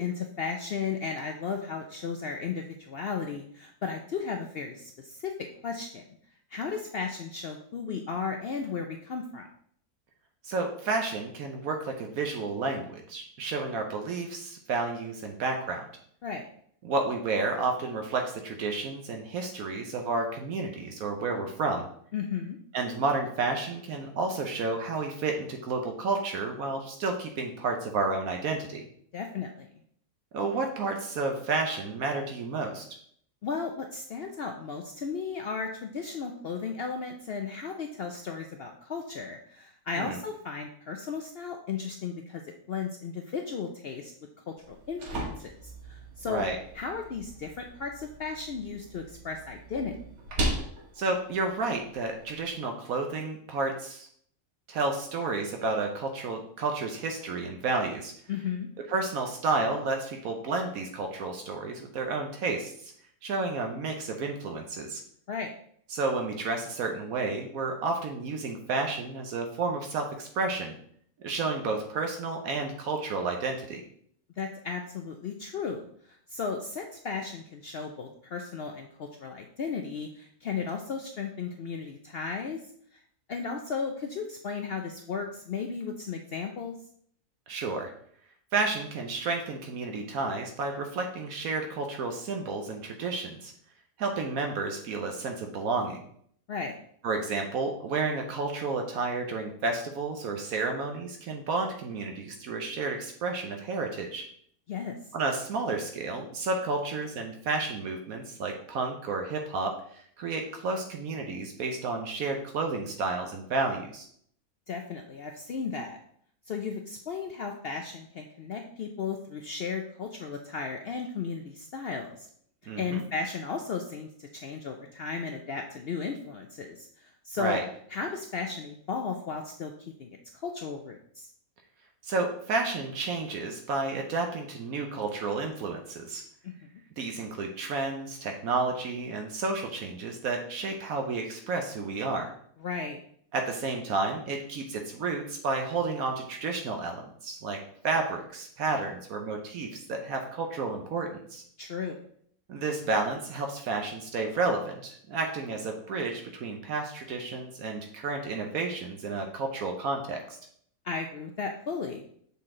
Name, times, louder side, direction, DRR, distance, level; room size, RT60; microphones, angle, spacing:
voice 1, 0.0-5.3 5.6-6.0 6.5-9.5 16.2-16.5 22.1-22.6 29.1-29.7 33.4-44.1 44.7-46.4 46.7-50.0 58.3-58.7 65.3-65.5 74.4-82.6 82.9-83.0 83.3-86.8 96.5-96.8 104.7-105.0 114.7-116.0 116.5-122.3 122.8-127.6 127.9-131.3 136.4-136.5 142.6-143.0 151.6-152.0 160.8-162.0, left 5 dB, 65° left, 4 dB, 0.6 m, -35 dB
voice 2, 10.4-15.9 16.8-21.9 22.7-28.9 30.3-32.9 40.0-40.2 46.3-46.6 51.0-54.1 54.7-58.1 58.9-62.9 63.2-65.0 65.9-70.8 71.2-73.8 87.5-87.9 88.5-93.5 94.0-96.0 97.0-104.2 105.1-114.1 122.7-123.0 127.4-127.6 132.0-136.2 137.0-142.3 143.3-147.6 147.8-151.4 152.5-160.4, right 3 dB, 75° right, 3 dB, 1.2 m, -31 dB
sound 1, 44.6-52.5, right 1 dB, 50° right, 1.5 m, -38 dB
6.8 x 4.1 x 3.7 m, 0.63 s
omnidirectional pair, 1.6 m